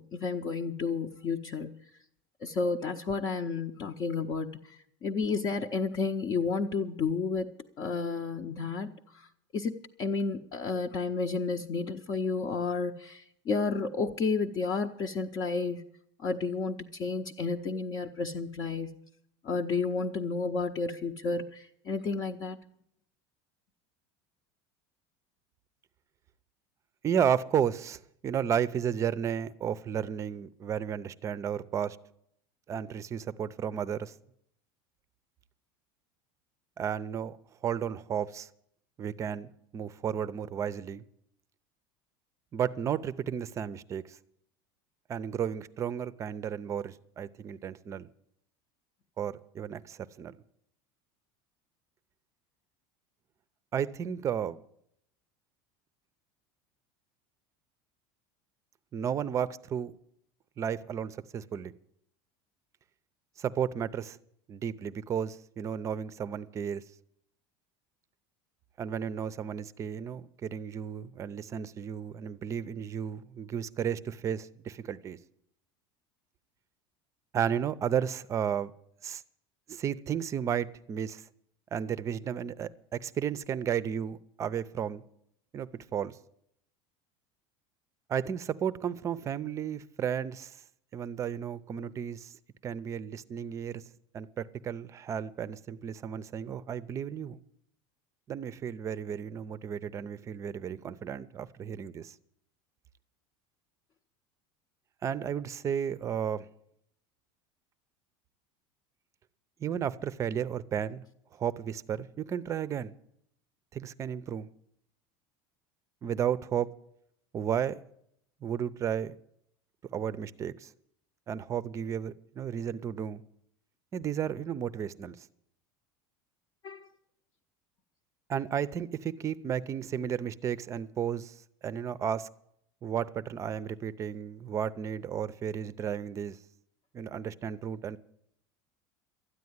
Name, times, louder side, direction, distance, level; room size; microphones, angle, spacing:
voice 1, 0.0-1.7 2.4-9.3 9.5-9.7 10.0-15.8 16.2-18.9 19.4-22.6 126.6-126.9, left 4 dB, 35° left, 0.8 m, -31 dB
voice 2, 27.0-32.0 32.7-34.1 36.8-37.4 37.6-38.5 39.0-41.0 42.5-44.2 45.1-48.1 49.2-50.4 53.7-54.6 58.9-59.9 60.6-61.7 63.4-64.2 64.5-66.8 68.8-75.2 77.3-78.7 79.0-79.2 79.7-81.3 81.7-85.0 85.5-86.2 88.1-90.6 90.9-92.3 92.6-93.8 94.1-97.4 98.3-102.2 105.0-106.5 109.6-111.0 111.3-112.9 113.7-114.5 116.0-116.7 117.3-117.8 118.4-119.1 119.9-120.7 121.3-123.2 123.9-125.3 128.3-131.4 131.6-132.3 132.8-136.4 136.9-138.0, right 8 dB, 25° right, 0.6 m, -33 dB
13.0 x 9.6 x 9.5 m
cardioid pair, 155°, 12 cm